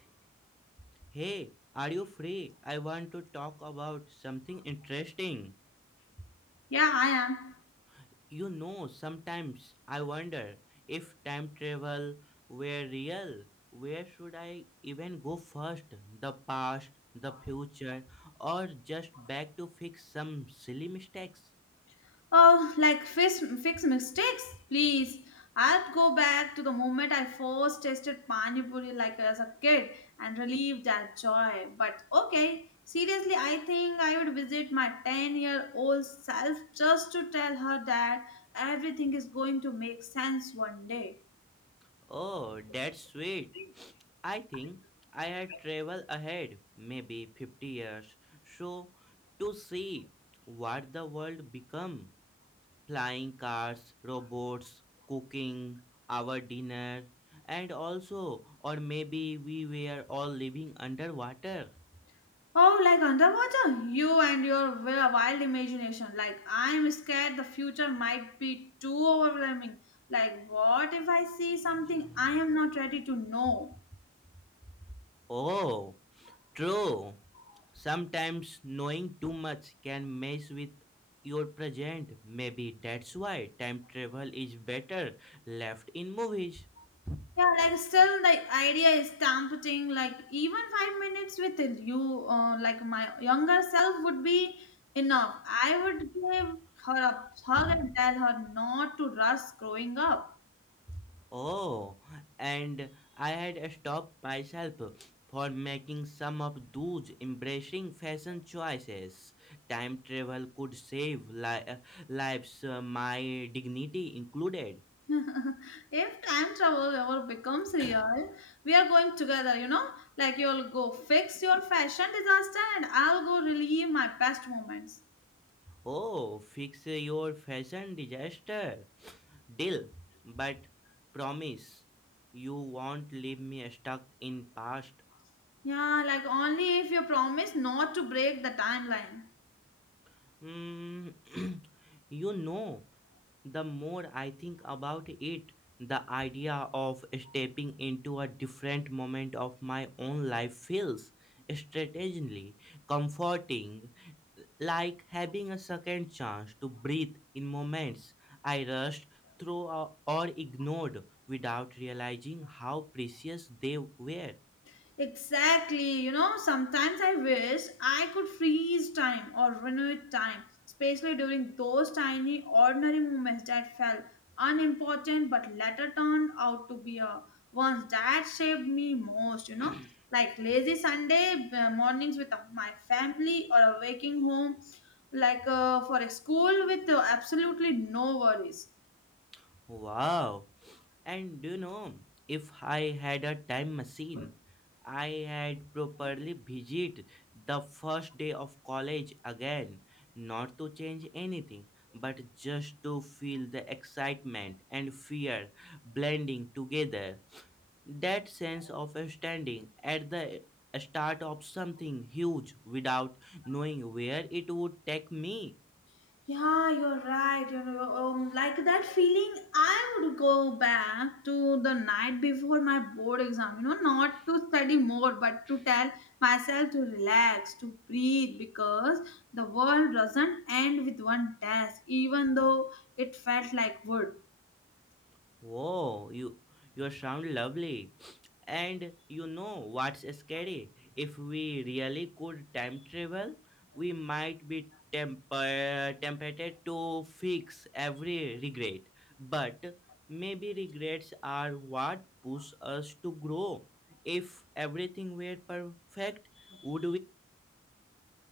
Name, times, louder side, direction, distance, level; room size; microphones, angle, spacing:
voice 1, 1.1-5.5 7.9-8.0 8.3-10.6 10.9-12.1 12.5-13.5 13.7-16.9 17.1-21.3 42.1-43.5 43.8-43.9 44.2-44.8 45.1-48.1 48.5-48.9 49.4-50.0 50.5-52.1 52.9-54.8 55.1-55.8 56.1-57.0 57.3-61.7 71.8-72.3 75.3-77.1 77.5-80.7 81.2-86.6 87.1-87.2 97.6-97.8 101.3-102.9 103.2-114.8 117.8-118.0 125.8-129.2 129.5-129.9 130.2-130.6 131.1-131.8 132.3-134.9 140.4-141.6 141.8-142.8 143.4-145.4 145.8-151.1 151.5-159.0 159.4-161.0 161.3-164.3 179.6-179.9 189.3-190.8 191.1-192.0 192.3-194.3 194.8-201.6 201.9-207.5 207.9-210.4 210.7-215.5 235.4-236.3 236.8-238.2 238.5-243.4 243.7-244.6 244.9-249.7 250.1-253.6 254.0-257.0, equal, ahead, 0.5 m, -37 dB
voice 2, 6.7-7.5 22.3-25.2 25.6-32.6 32.9-41.2 43.6-43.7 62.5-69.8 70.1-73.7 87.4-94.7 94.9-100.3 115.1-124.9 135.6-139.2 165.0-170.4 170.8-174.1 174.4-177.3 177.5-179.8 180.1-184.6 185.1-188.6 194.2-194.3 216.3-234.1, left 4 dB, 85° left, 0.9 m, -28 dB
5.3 x 3.6 x 5.6 m
head